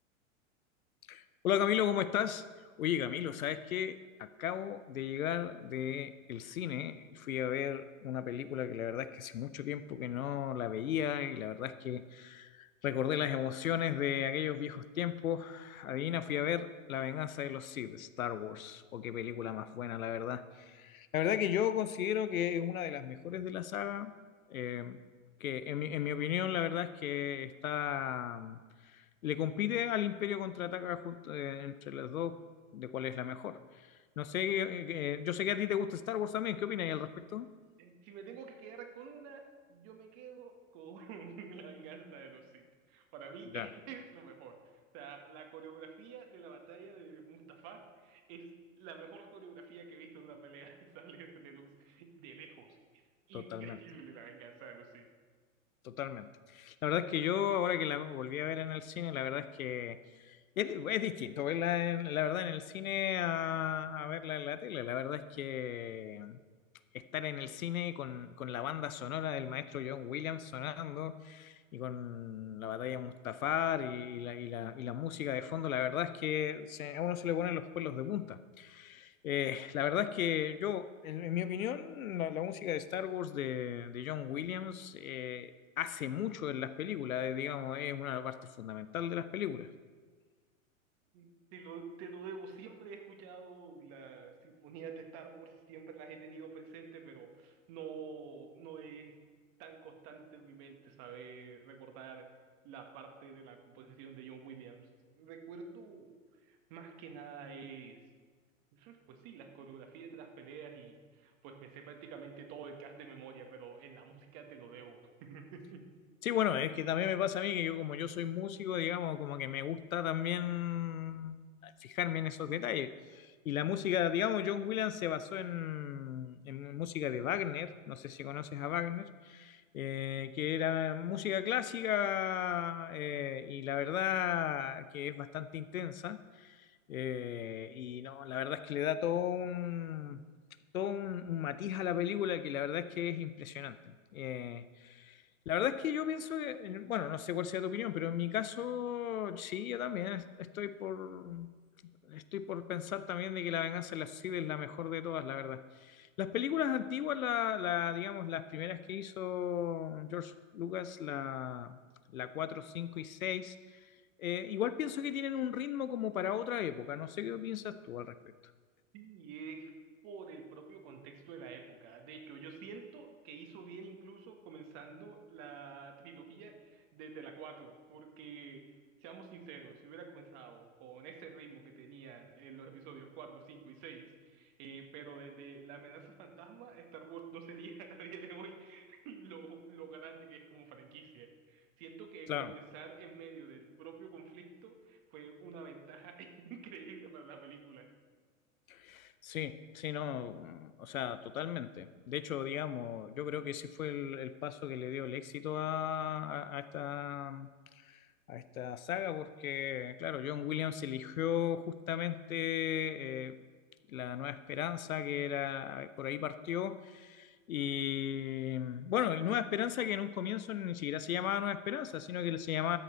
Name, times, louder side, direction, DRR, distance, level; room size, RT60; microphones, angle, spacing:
voice 1, 1.1-2.4 2.8-24.1 24.5-25.0 25.4-28.6 28.9-32.4 32.7-33.9 34.2-37.5 43.5-43.7 53.3-53.8 55.8-66.4 66.9-85.5 85.8-89.7 116.2-136.6 136.9-140.2 140.7-145.2 145.5-151.5 152.1-161.8 162.1-163.5 164.2-168.2 192.3-192.5 198.7-207.5 207.8-208.0 208.3-213.4 213.9-222.8, left 10 dB, 80° left, 13 dB, 0.7 m, -35 dB
voice 2, 37.8-53.0 53.3-55.1 91.1-99.2 99.6-102.3 102.6-104.9 105.2-106.1 106.4-108.0 108.7-115.9 168.9-169.7 170.0-178.8 179.0-197.9, right 6 dB, 45° right, 5 dB, 1.6 m, -49 dB
13.0 x 6.7 x 4.4 m, 1.5 s
hypercardioid pair, 110°, 41 cm